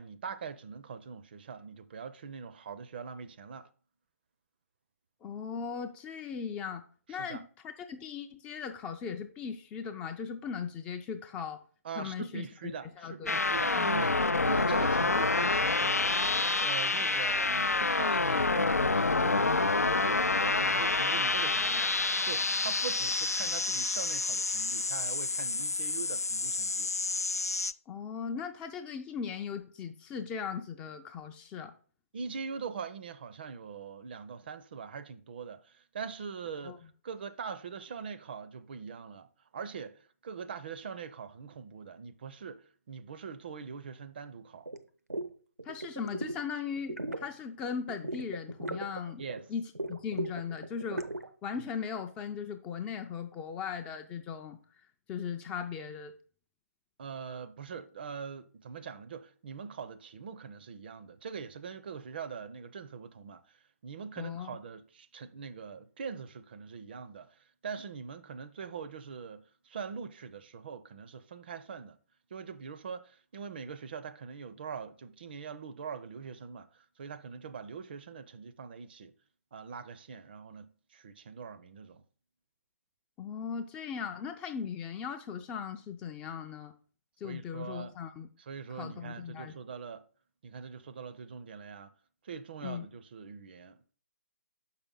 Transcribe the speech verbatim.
你大概只能考这种学校，你就不要去那种好的学校浪费钱了。哦，这样，那是的，他这个第一阶的考试也是必须的嘛？就是不能直接去考他啊、是们学校的学必须的，是必校的。须的。呃，这个怎么说呢？呃，那个你是会你会评定这个什么呢？就他不只是看他自己校内考的成绩，他还会看你 E J U 的评估成绩。哦，那他这个一年有几次这样子的考试啊？E J U 的话，一年好像有两到三次吧，还是挺多的。但是哦，各个大学的校内考就不一样了，而且各个大学的校内考很恐怖的，你不是你不是作为留学生单独考它是什么？就相当于它是跟本地人同样，yes，一起去竞争的，就是完全没有分，就是国内和国外的这种就是差别的。呃，不是，呃，怎么讲呢？就你们考的题目可能是一样的，这个也是跟各个学校的那个政策不同嘛。你们可能考哦，的成那个卷子是可能是一样的，但是你们可能最后就是算录取的时候可能是分开算的，因为就比如说，因为每个学校它可能有多少，就今年要录多少个留学生嘛，所以他可能就把留学生的成绩放在一起啊，拉个线，然后呢取前多少名这种。哦，这样，那它语言要求上是怎样呢？所以就比如说我说，想所以说考东你看这就京大学。说到了，你看这就说到了最重点了呀，最重要的嗯。就是语言。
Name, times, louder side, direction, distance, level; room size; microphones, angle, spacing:
voice 1, 0.0-3.7 7.1-7.4 11.8-16.1 16.6-26.9 32.1-36.8 37.0-39.3 39.5-44.7 49.2-49.5 51.6-51.7 57.0-72.0 72.3-79.1 79.5-82.0 87.2-87.9 88.4-90.0 90.4-91.9 92.2-93.8, right 6 dB, 40° right, 0.5 m, -42 dB
voice 2, 5.2-6.8 7.1-11.6 12.0-12.5 13.0-13.3 13.7-13.9 27.9-31.7 36.6-36.8 45.6-49.2 49.5-51.0 51.4-54.6 55.1-56.2 64.2-64.6 83.2-86.7 87.2-88.3 88.7-89.5 92.6-92.9, left 6 dB, 10° left, 0.3 m, -38 dB
sound 1, 13.3-27.7, left 3 dB, 85° left, 0.4 m, -28 dB
sound 2, 44.7-44.8 45.1-45.3 45.6-46.4 46.8-47.3 47.9-49.4 49.7-51.3, right 2 dB, 85° right, 0.8 m, -37 dB
6.7 x 5.6 x 3.7 m
figure-of-eight pair, 135°, 8 cm